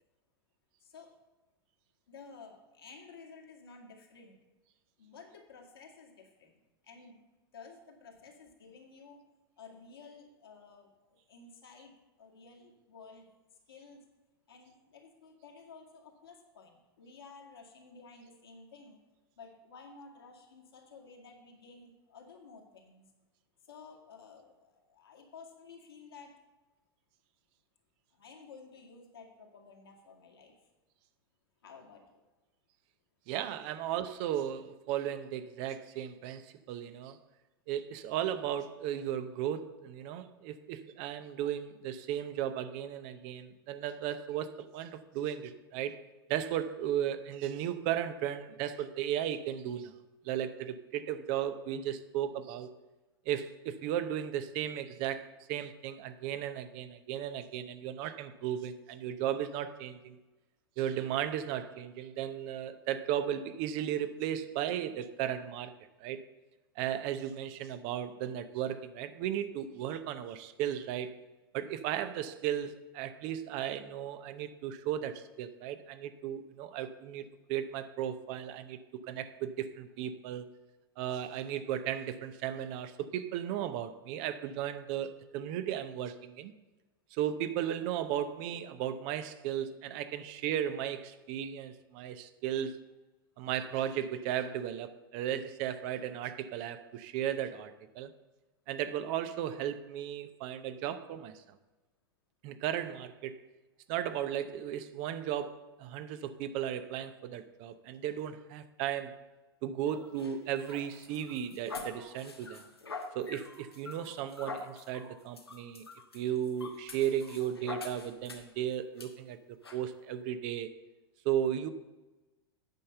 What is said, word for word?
So the end result is not different, but the process is different, and thus the process is giving you a real uh, insight, a real world skills, and that is good. That is also a plus point. We are rushing behind the same thing, but why not rush in such a way that we gain other more things? So uh, I personally feel that I am going to use that propaganda for my life. How about Yeah, I'm also following the exact same principle. You know, It- it's all about uh, your growth. And, you know, if if I'm doing the same job again and again, then that, that's what's the point of doing it, right? That's what uh, in the new current trend. That's what the A I can do now. Li- Like the repetitive job we just spoke about. If if you are doing the same exact same thing again and again, again and again, and you're not improving, and your job is not changing, your demand is not changing, then uh, that job will be easily replaced by the current market, right? A- as you mentioned about the networking, right? We need to work on our skills, right? But if I have the skills, at least I know I need to show that skill, right? I need to, you know, I need to create my profile. I need to connect with different people. uh, I need to attend different seminars so people know about me. I have to join the, the community I'm working in, so people will know about me, about my skills, and I can share my experience, my skills, uh, my project which I have developed. Uh, let's just say I write an article, I have to share that article, and that will also help me find a job for myself. In current market, it's not about like it's one job, hundreds of people are applying for that job, and they don't have time to go through every CV that, that is sent to them. So if if you know someone inside the company, if you sharing your data with them and they're looking at your post every day, so you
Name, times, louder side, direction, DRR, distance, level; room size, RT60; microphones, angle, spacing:
voice 1, 0.8-1.1 2.1-4.4 5.0-7.3 7.5-9.2 9.6-13.3 13.7-14.0 14.5-19.0 19.4-23.1 23.6-26.4 28.1-30.7 31.6-32.2, left 4 dB, 70° left, -1 dB, 2.2 m, -53 dB
voice 2, 33.3-37.2 37.7-46.0 46.3-49.9 50.2-52.7 53.3-60.2 60.8-65.7 66.0-66.2 66.8-71.1 71.5-78.8 79.1-80.5 81.0-86.5 87.1-92.8 93.4-98.1 98.7-101.6 102.4-103.5 103.9-109.2 109.6-112.7 113.1-115.8 116.1-120.7 121.2-121.7, right 10 dB, 45° right, 11 dB, 0.7 m, -35 dB
sound 1, 109.9-118.6 119.0-119.1 119.6-119.8, left 3 dB, 90° left, 1.3 m, -45 dB
9.1 x 5.5 x 6.7 m, 1.1 s
figure-of-eight pair, 95°, 13 cm